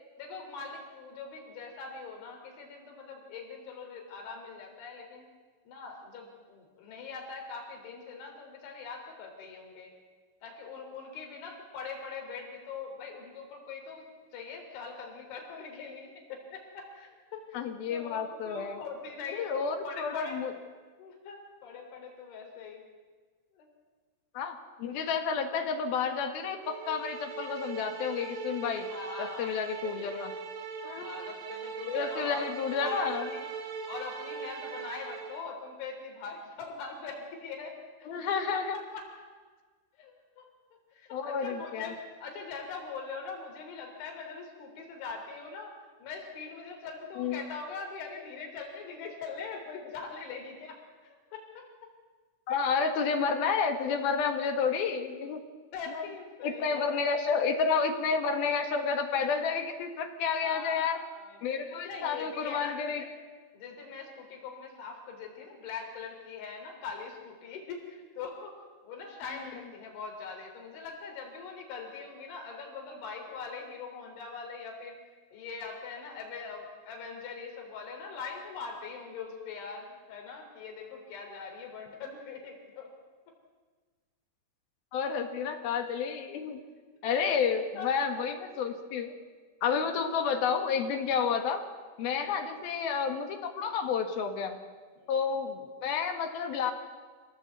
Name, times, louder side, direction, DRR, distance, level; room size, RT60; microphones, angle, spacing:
voice 1, 0.2-5.3 5.7-9.9 10.4-14.0 14.3-17.6 17.9-20.4 21.0-22.8 23.5-23.7 28.9-30.2 30.9-32.5 32.8-33.4 33.9-37.7 38.0-38.1 38.5-38.6 38.9-39.1 40.0-40.5 40.9-51.7 55.7-56.8 60.4-61.4 61.9-63.1 63.5-68.6 68.8-75.0 75.3-82.9 87.8-88.2 89.8-89.9 92.1-92.2 95.0-95.1, left 5 dB, 85° left, 2 dB, 5.9 m, -42 dB
voice 2, 17.5-18.8 19.3-20.5 24.3-28.9 29.2-30.3 30.8-31.0 31.9-33.3 38.0-38.8 41.1-41.9 47.2-47.4 52.5-55.4 55.9-56.1 56.4-61.0 61.4-63.1 84.9-86.6 87.0-89.1 89.6-91.6 92.0-94.6 95.1-96.7, left 6 dB, 60° left, 5 dB, 3.3 m, -30 dB
sound 1, 26.6-35.5, right 5 dB, 40° right, 2.2 m, -40 dB
26.5 x 17.5 x 8.3 m, 1.4 s
omnidirectional pair, 5.2 m